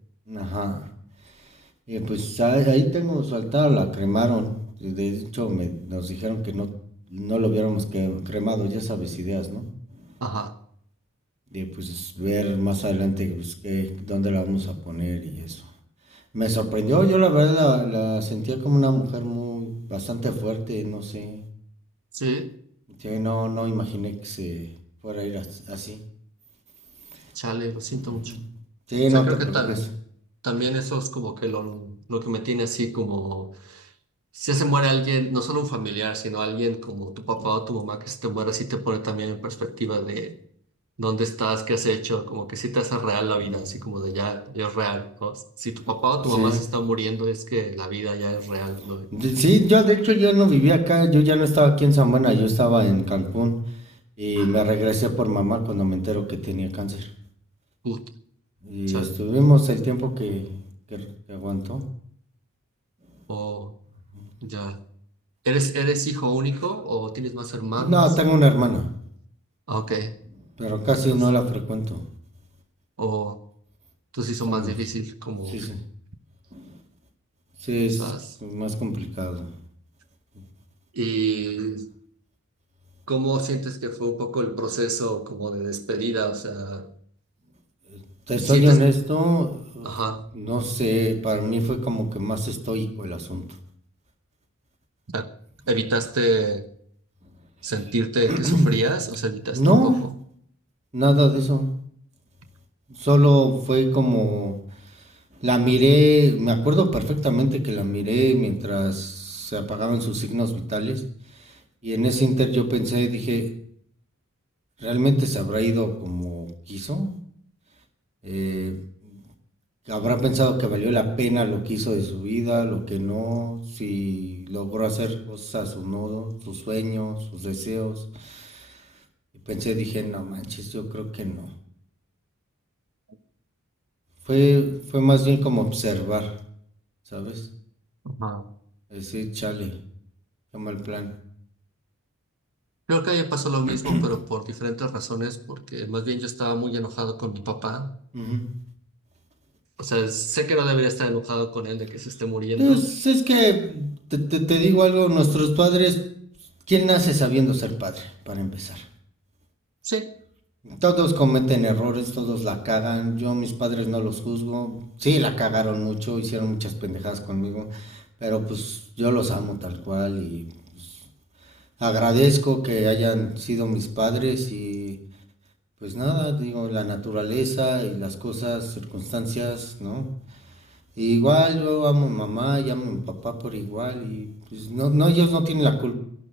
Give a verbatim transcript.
Ajá. Y pues ¿sabes? Ahí tengo su altar, la cremaron. Y de hecho me, nos dijeron que no, no lo hubiéramos que, cremado, ya sabes, ideas, ¿no? Ajá. De pues ver más adelante pues, qué, dónde la vamos a poner y eso. Me sorprendió, yo la verdad la, la sentía como una mujer muy, bastante fuerte, no sé. Sí, Sí, no, no imaginé que se fuera a ir as- así. chale, lo siento mucho. Sí, O sea, no te creo que preocupes. ta- también eso es como que lo, lo que me tiene así como, si se muere alguien, no solo un familiar, sino alguien como tu papá o tu mamá que se te muere, sí te pone también en perspectiva de dónde estás, qué has hecho, como que sí te hace real la vida, así como de ya, ya es real, ¿no? Si tu papá o tu mamá se Sí. está muriendo, es que la vida ya es real, ¿no? De- Sí, yo de hecho ya no vivía acá, yo ya no estaba aquí en San Buena, yo estaba en Cancún y me regresé por mamá cuando me entero que tenía cáncer. Puta, Y chale. estuvimos el tiempo que, que, que aguantó. O ya. ¿Eres, eres hijo único o tienes más No, hermanos? tengo una hermana, Ah, ok. pero casi no Entonces, la frecuento. o entonces hizo más Somos, difícil sí, como, sí, sí, es ¿sabes? más complicado. ¿Y cómo sientes que fue un poco el proceso como de despedida? O sea, Te soy sientes, honesto, ajá, no sé, para mí fue como que más estoico el asunto. o sea, evitaste sentirte que sufrías, o sea, evitaste un No, poco. nada de eso. Solo fue como, la miré, me acuerdo perfectamente que la miré mientras se apagaban sus signos vitales y en ese inter yo pensé, dije, ¿realmente se habrá ido como quiso? Eh, ¿Habrá pensado que valió la pena lo que hizo de su vida, lo que no, si logró hacer cosas a su modo, sus sueños, sus deseos? Y pensé, dije, no manches, yo creo que no. Fue, fue más bien como observar, ¿sabes? Ajá. Decir, chale, qué mal plan. Creo que a mí me pasó lo mismo, pero por diferentes razones, porque más bien yo estaba muy enojado con mi papá. Ujú. O sea, sé que no debería estar enojado con él de que se esté muriendo. Pues es que te, te- te digo algo, nuestros padres, ¿quién nace sabiendo ser padre? Para empezar. Sí, Todos cometen errores, todos la cagan. Yo a mis padres no los juzgo. Sí, la cagaron mucho, hicieron muchas pendejadas conmigo, pero pues yo los amo tal cual y agradezco que hayan sido mis padres y pues nada, digo, la naturaleza y las cosas, circunstancias, ¿no? Igual yo amo a mi mamá y amo a mi papá por igual y pues no, no ellos no tienen la culpa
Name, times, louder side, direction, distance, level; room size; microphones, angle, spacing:
voice 1, 0.3-0.8 1.9-4.5 4.8-6.7 7.1-9.7 11.5-15.6 16.3-21.4 23.0-24.7 25.0-26.0 28.0-28.4 28.9-29.8 43.5-43.6 46.3-46.6 49.1-53.5 54.2-57.1 58.6-60.6 60.9-61.8 64.1-64.2 67.8-68.9 70.6-72.0 74.5-74.7 75.5-75.8 76.5-76.6 77.6-78.1 78.4-79.5 87.9-88.0 88.3-89.9 90.3-93.4 98.3-98.7 99.5-100.0 100.9-101.7 103.0-104.6 105.4-111.0 111.8-113.5 114.8-117.1 118.2-118.7 119.0-119.1 119.9-128.7 129.5-131.5 134.3-136.3 137.1-137.4 138.9-139.7 140.5-141.1 143.8-144.0 148.1-148.4 152.6-156.0 156.7-158.8 160.6-170.4 171.8-174.9 175.8-180.1 181.0-185.9, right 1 dB, 30° right, 2.2 m, -22 dB
voice 2, 10.2-10.5 22.1-22.5 27.3-28.3 29.1-29.8 30.4-33.9 34.3-40.4 41.0-49.1 54.4-54.6 57.8-58.0 58.9-59.1 63.3-63.7 64.4-64.8 65.4-68.1 69.7-70.1 71.1-71.2 73.0-73.4 74.1-75.7 77.9-78.2 80.9-81.9 83.1-86.9 88.4-88.8 89.8-90.2 95.1-95.3 95.7-96.7 97.6-100.1 138.0-138.4 142.9-147.9 149.8-152.8 159.8-160.1, right 2 dB, 85° right, 1.1 m, -26 dB
13.5 x 12.0 x 6.6 m
head